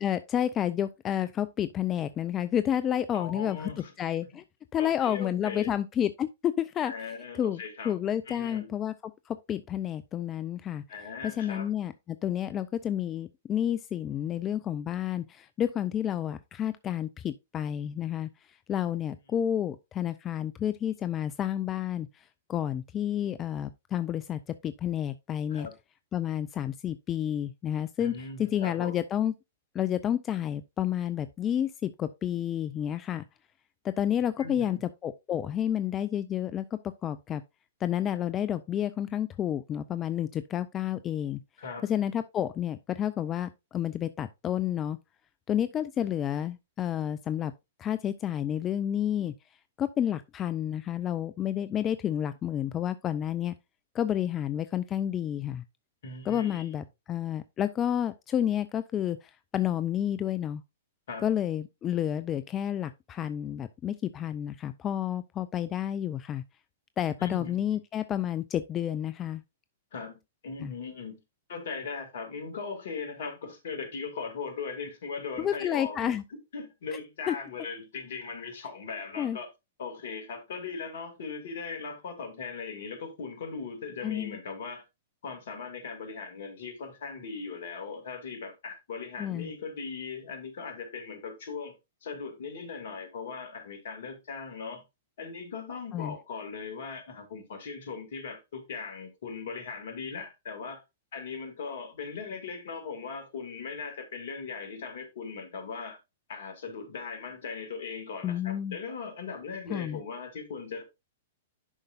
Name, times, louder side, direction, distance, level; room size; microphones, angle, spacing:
voice 1, 0.0-3.7 4.0-4.4 4.7-6.9 7.4-10.8 11.2-25.7 26.1-29.3 29.7-33.2 33.8-37.4 37.8-41.4 41.8-45.0 45.5-47.5 47.8-49.3 49.8-53.5 53.9-55.6 56.3-60.6 61.2-66.4 67.0-69.4 70.6-70.7 75.4-76.2 77.3-77.4 79.2-79.4 84.0-84.4 89.2-89.5 95.9-96.2 108.2-108.8 109.7-110.0, left 10 dB, 25° left, 0.4 m, -30 dB
voice 2, 3.1-3.9 4.8-5.8 6.9-7.9 8.3-8.7 10.9-11.7 25.5-25.7 28.0-29.0 34.4-34.8 41.6-41.9 56.0-56.7 61.1-61.3 67.2-67.8 69.9-71.2 71.5-76.1 76.5-79.5 79.8-84.8 85.2-91.7 92.0-94.8 95.2-100.8 101.1-106.0 106.3-110.8, left 5 dB, 65° left, 2.3 m, -39 dB
11.0 x 5.2 x 2.5 m
hypercardioid pair, 110°, 0 cm